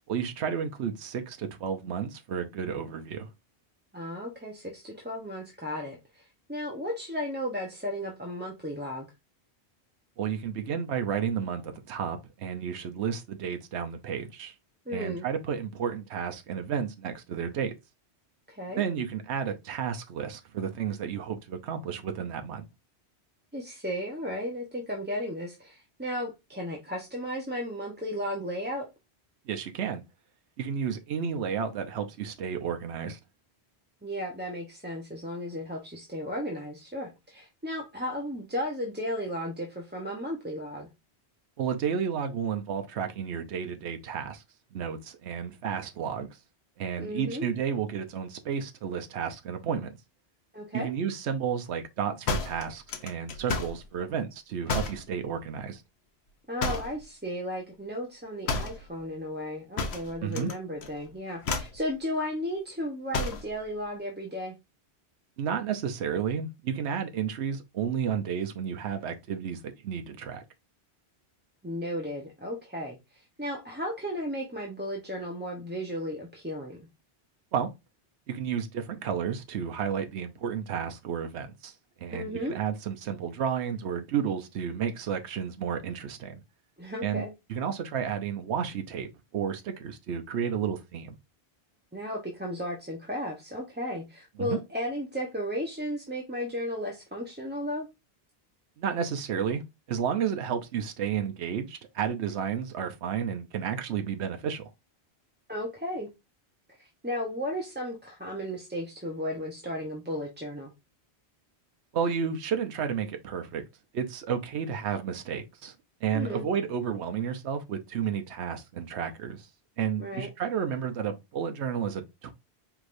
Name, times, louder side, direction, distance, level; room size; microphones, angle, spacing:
voice 1, 0.1-3.3 10.2-14.5 14.9-17.7 18.7-22.6 29.5-30.0 30.6-33.2 41.6-44.4 44.7-46.4 46.8-49.9 50.7-55.8 60.2-60.5 65.4-70.4 77.5-77.7 78.3-86.4 87.0-91.2 94.4-94.6 98.8-99.6 99.9-104.7 111.9-113.6 113.9-115.7 116.0-119.5 119.8-122.3, right 7 dB, 85° right, 1.0 m, -32 dB
voice 2, 3.9-9.1 14.9-15.2 18.5-18.8 23.5-28.9 34.0-40.9 47.0-47.5 50.5-50.9 56.5-64.6 71.6-76.9 82.1-82.5 86.8-87.3 91.9-97.9 105.5-106.1 107.0-110.7 116.1-116.4 120.0-120.3, equal, 10° right, 0.8 m, -34 dB
sound 1, 52.3-53.8 54.7-55.1 56.6-57.0 58.5-58.8 59.8-60.5 60.8-61.1 61.4-61.8 63.1-63.5, left 3 dB, 75° left, 1.1 m, -31 dB
4.8 x 3.6 x 2.5 m
omnidirectional pair, 1.1 m